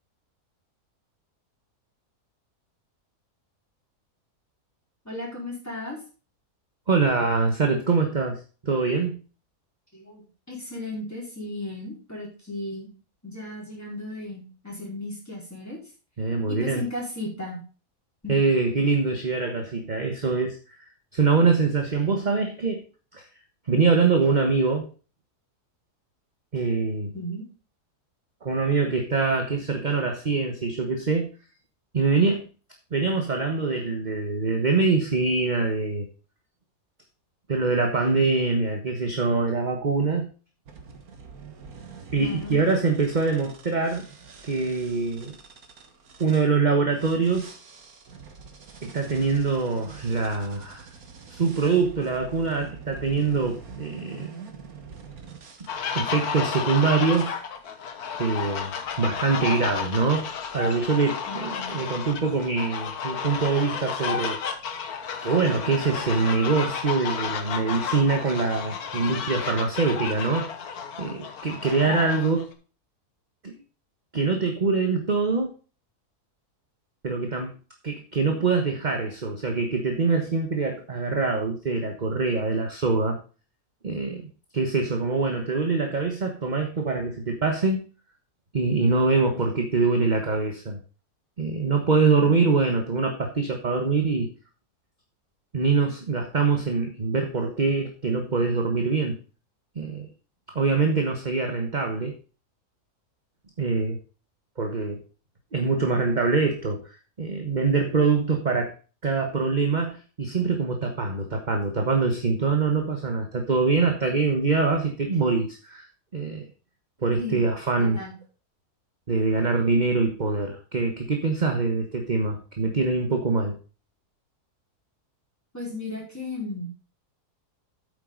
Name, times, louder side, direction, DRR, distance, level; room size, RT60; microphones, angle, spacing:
voice 1, 5.0-6.0 9.9-12.9 13.2-15.8 16.5-17.6 18.2-18.5 27.1-27.4 42.2-42.6 61.3-61.8 92.2-92.6 117.2-117.4 117.8-118.1 125.5-126.8, left 1 dB, 10° left, -3 dB, 4.5 m, -35 dB
voice 2, 6.9-9.2 16.2-16.8 18.3-20.6 21.1-22.8 23.1-23.2 23.7-24.9 26.5-27.1 28.4-31.3 31.9-32.5 32.9-36.1 37.5-40.3 42.1-44.0 44.4-45.4 46.2-47.5 48.8-50.9 51.3-54.3 55.9-57.3 58.2-58.7 59.0-60.3 60.5-64.4 65.2-70.5 71.0-72.5 73.4-73.6 74.1-75.5 77.0-77.5 77.8-83.2 83.8-84.3 84.5-87.8 88.5-90.8 91.4-94.3 95.5-99.2 99.7-100.1 100.5-102.1 103.6-104.0 104.6-105.0 105.5-108.7 109.0-115.8 116.1-116.4 117.0-118.0 119.1-123.6, right 4 dB, 30° right, 3 dB, 1.3 m, -24 dB
sound 1, 40.7-46.5 46.9-55.7 56.4-56.7 57.1-57.2, right 5 dB, 65° right, 1.9 m, -45 dB
sound 2, 55.7-72.5, left 7 dB, 70° left, 1.6 m, -32 dB
8.8 x 8.4 x 4.0 m, 0.36 s
omnidirectional pair, 1.7 m